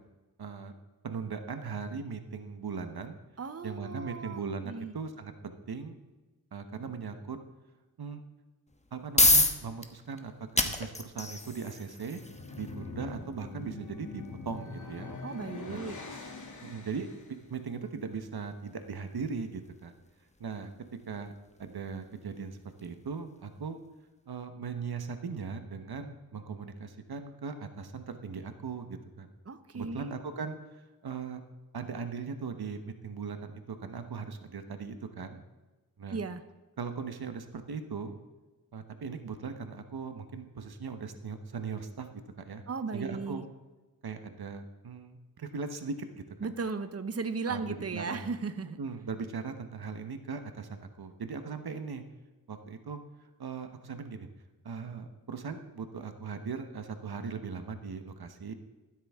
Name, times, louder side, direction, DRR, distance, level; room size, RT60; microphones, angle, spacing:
voice 1, 0.4-0.7 1.0-3.2 3.6-6.0 6.5-7.4 8.0-8.2 8.9-12.2 12.5-15.1 15.7-15.8 16.6-17.1 17.5-19.9 20.4-20.7 21.1-21.3 21.6-23.8 24.3-29.3 29.7-31.4 31.7-35.4 36.0-36.2 36.8-38.1 38.7-42.6 42.9-43.4 44.0-46.5 47.5-48.2 48.8-52.0 52.5-53.0 53.4-54.3 54.6-58.5, right 5 dB, 75° right, 8 dB, 1.1 m, -39 dB
voice 2, 3.4-4.9 15.2-16.0 29.5-30.1 36.1-36.4 42.7-43.4 46.4-48.8, right 4 dB, 40° right, 10 dB, 0.9 m, -36 dB
sound 1, 8.7-23.6, left 2 dB, 20° left, 1.2 m, -33 dB
sound 2, 12.1-17.4, left 3 dB, 50° left, 2.4 m, -43 dB
14.0 x 12.5 x 3.6 m, 1.2 s
wide cardioid pair, 90°, 37 cm